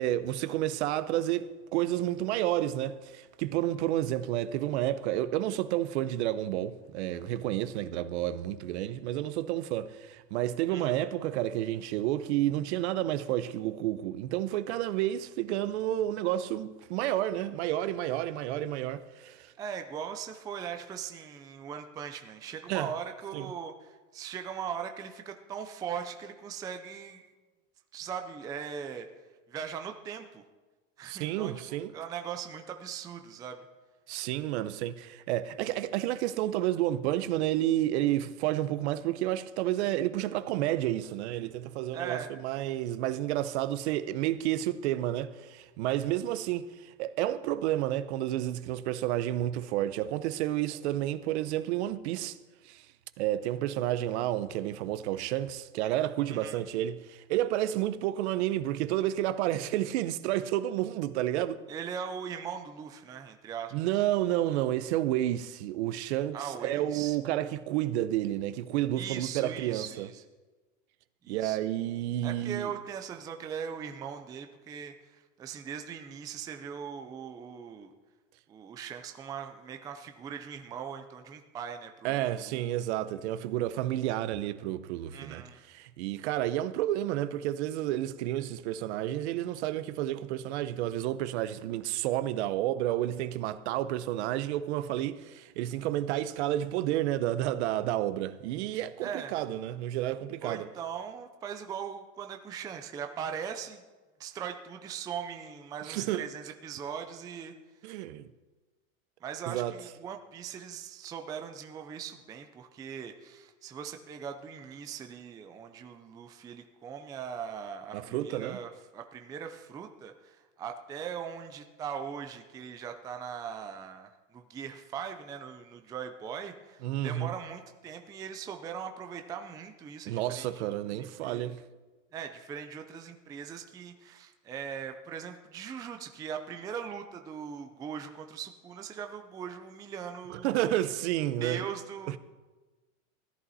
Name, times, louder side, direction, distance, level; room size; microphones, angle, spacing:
voice 1, 0.0-19.5 22.7-22.9 23.3-23.5 31.0-31.9 34.1-52.4 52.6-52.8 53.2-61.6 63.7-70.1 71.3-72.7 82.0-85.4 85.7-100.7 105.9-106.3 107.8-108.3 109.5-109.7 117.9-118.6 126.8-127.3 130.1-131.6 140.3-141.6 142.1-142.2, right 13 dB, 60° right, 0.8 m, -30 dB
voice 2, 10.7-11.1 19.6-27.3 27.9-29.1 29.5-30.4 31.0-33.7 41.9-42.3 56.3-56.7 61.7-63.7 66.3-67.2 68.9-70.2 71.2-71.6 72.2-77.9 78.5-82.6 85.1-85.6 99.0-99.3 100.4-103.8 104.2-107.5 107.8-108.0 109.2-131.5 132.1-140.5 141.4-142.2, right 7 dB, 10° right, 0.4 m, -40 dB
14.0 x 11.0 x 4.1 m
supercardioid pair, 145°, 39 cm